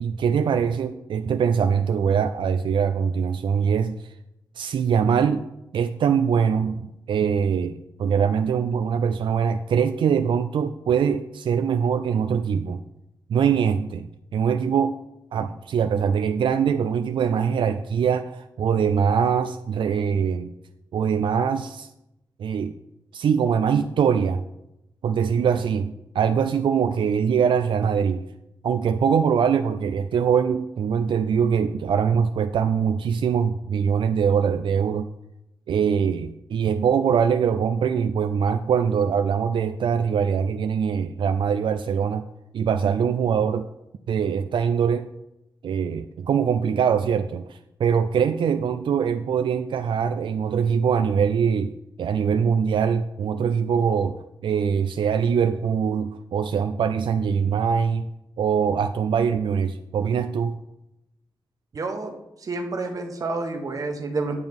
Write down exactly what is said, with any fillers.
¿Y qué te parece este pensamiento que voy a, a decir a continuación? Y es, si Yamal es tan bueno, eh, porque realmente es un bu- una persona buena, ¿crees que de pronto puede ser mejor en otro equipo? No en este, en un equipo, a- sí, a pesar de que es grande, pero un equipo de más jerarquía o de más, re- o de más, eh, sí, como de más historia, por decirlo así. Algo así como que él llegara al Real Madrid, aunque es poco probable porque este joven, tengo entendido que ahora mismo cuesta muchísimos millones de dólares, de euros, eh, y es poco probable que lo compren y pues más cuando hablamos de esta rivalidad que tienen en Real Madrid y Barcelona y pasarle a un jugador de esta índole, eh, es como complicado, ¿cierto? Pero ¿crees que de pronto él podría encajar en otro equipo a nivel, a nivel mundial, un otro equipo, eh, sea Liverpool o sea un Paris Saint-Germain o hasta un Bayern Múnich? ¿Qué opinas tú? Yo siempre he pensado y voy a decir de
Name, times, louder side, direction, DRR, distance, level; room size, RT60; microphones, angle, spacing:
voice 1, 0.0-4.1 4.6-5.5 5.7-12.8 13.3-15.0 15.3-20.5 20.9-21.9 22.4-22.8 23.1-24.4 25.0-28.2 28.6-35.1 35.7-42.2 42.5-43.7 44.1-45.1 45.6-58.1 58.4-60.6, right 7 dB, 85° right, 9 dB, 0.4 m, -23 dB
voice 2, 61.7-64.4, right 3 dB, 45° right, 5 dB, 1.2 m, -29 dB
9.8 x 9.0 x 3.6 m, 0.88 s
wide cardioid pair, 165°, 8 cm